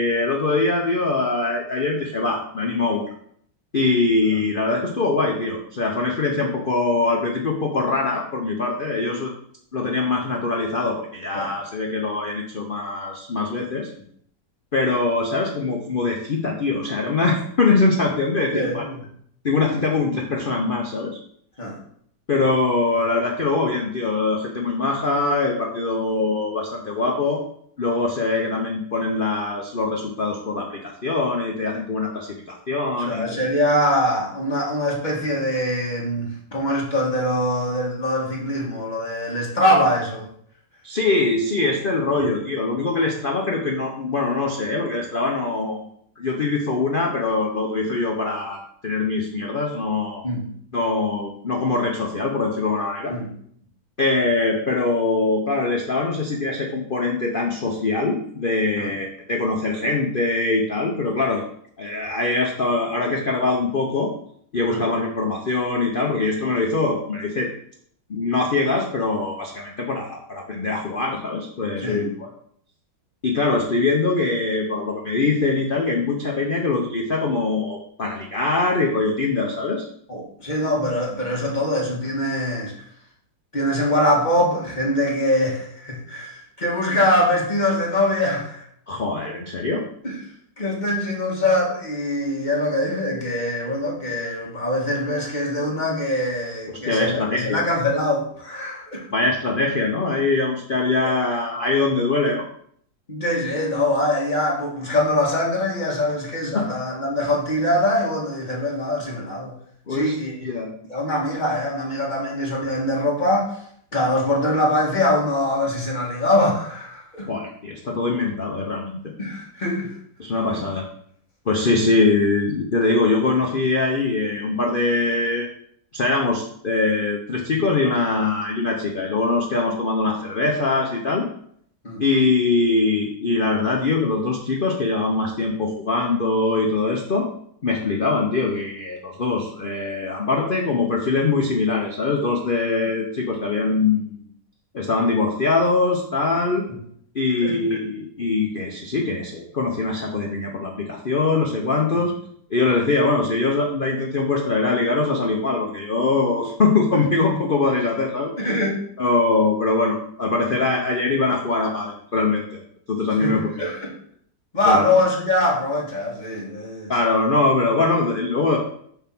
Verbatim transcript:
El otro día, tío, ayer dije, va, me animo. Y la verdad es que estuvo guay, tío. O sea, fue una experiencia un poco, al principio un poco rara por mi parte. Ellos lo tenían más naturalizado porque ya se ve que lo habían hecho más, más veces. Pero, ¿sabes? Como, como de cita, tío. O sea, era una, una sensación de decir, bueno, tengo una cita con tres personas más, ¿sabes? Ah. Pero la verdad es que luego bien, tío. Gente muy maja, el partido bastante guapo. Luego se ve que también ponen las, los resultados por la aplicación y te hacen como una clasificación. O sea, sería una, una especie de... ¿Cómo es esto? El de lo, de lo del ciclismo, lo del Strava, eso. Sí, sí, este es el rollo, tío. Lo único que el Strava creo que no... Bueno, no sé, ¿eh? Porque el Strava no... Yo utilizo una, pero lo utilizo yo para tener mis mierdas, no, mm. no, no como red social, por decirlo de alguna manera. Mm. Eh, pero, claro, el Strava no sé si tiene ese componente tan social de, de conocer gente y tal, pero claro, eh, ahí hasta, ahora que he escargado un poco y he buscado más información y tal, porque esto me lo hizo, me lo hice no a ciegas, pero básicamente para, para aprender a jugar, ¿sabes? Pues, sí. Bueno. Y claro, estoy viendo que, por lo que me dicen y tal, que hay mucha peña que lo utiliza como para ligar y rollo Tinder, ¿sabes? Oh, sí, no, pero, pero eso todo, eso tienes... Tienes en Wallapop gente que, que busca vestidos de novia. Joder, ¿en serio? Que estén sin usar y ya lo que dice, que bueno, que a veces ves que es de una que, Hostia, que se, se la ha cancelado. Vaya estrategia, ¿no? Ahí a buscar ya ahí donde duele, ¿no? Sí, sí, no, vaya, ya buscando la sangre y ya sabes que esa la, la han dejado tirada y bueno, dices, venga, a ver si me la hago. Sí, y a una amiga, ¿eh? Una amiga también que solía vender ropa, cada dos por tres le aparecía uno a ver si se la ligaba. Bueno, y está todo inventado, ¿eh? Realmente. Es una pasada. Pues sí, sí, ya te digo, yo conocí ahí eh, un par de... O sea, éramos eh, tres chicos y una, y una chica, y luego nos quedamos tomando unas cervezas y tal. Mm. Y, y la verdad, tío, que los dos chicos que llevaban más tiempo jugando y todo esto, me explicaban, tío, que los dos, eh, aparte, como perfiles muy similares, ¿sabes? Dos de chicos que habían estaban divorciados, tal, y, y que sí, sí, que se conocían a saco de peña por la aplicación, no sé cuántos. Y yo les decía, bueno, si yo la intención vuestra era ligaros, ha salido mal, porque yo conmigo un poco podréis hacer, ¿sabes? O, pero bueno, al parecer a, ayer iban a jugar a pádel, realmente. Entonces a mí me gustó. Va, luego eso ya aprovecha, sí. Claro, no, pero bueno, luego...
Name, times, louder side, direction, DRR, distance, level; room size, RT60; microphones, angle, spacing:
voice 1, 0.0-3.1 3.7-9.3 9.7-13.9 14.7-18.8 19.4-21.1 22.3-27.4 27.8-33.5 40.8-45.8 46.2-50.2 50.7-53.1 54.0-61.4 61.8-64.1 64.5-67.5 68.1-72.3 73.2-79.8 88.9-89.8 96.7-97.6 99.1-102.4 106.5-106.7 109.9-110.1 110.4-110.7 117.3-119.1 120.2-120.8 121.5-125.5 125.9-131.3 132.0-137.3 137.6-144.2 144.7-146.6 147.1-152.1 152.5-158.6 159.0-162.6 162.9-163.7 164.7-164.8 166.9-168.6, left 3 dB, 55° left, 0 dB, 0.6 m, -22 dB
voice 2, 18.5-19.0 21.6-21.8 33.0-40.3 42.2-42.3 50.2-50.5 53.1-53.3 58.8-59.0 64.7-64.9 71.8-72.2 80.1-82.7 83.5-88.7 89.2-89.3 90.0-90.2 90.6-99.1 101.0-101.1 103.1-109.6 109.9-110.5 110.9-113.6 113.9-117.3 119.2-119.9 120.5-120.6 121.7-121.9 131.8-132.0 146.7-146.8 147.4-147.6 156.9-157.0 158.4-158.8 163.2-163.9 164.5-166.9, left 1 dB, 25° left, -2 dB, 1.6 m, -23 dB
6.9 x 3.6 x 6.0 m, 0.66 s
omnidirectional pair, 2.0 m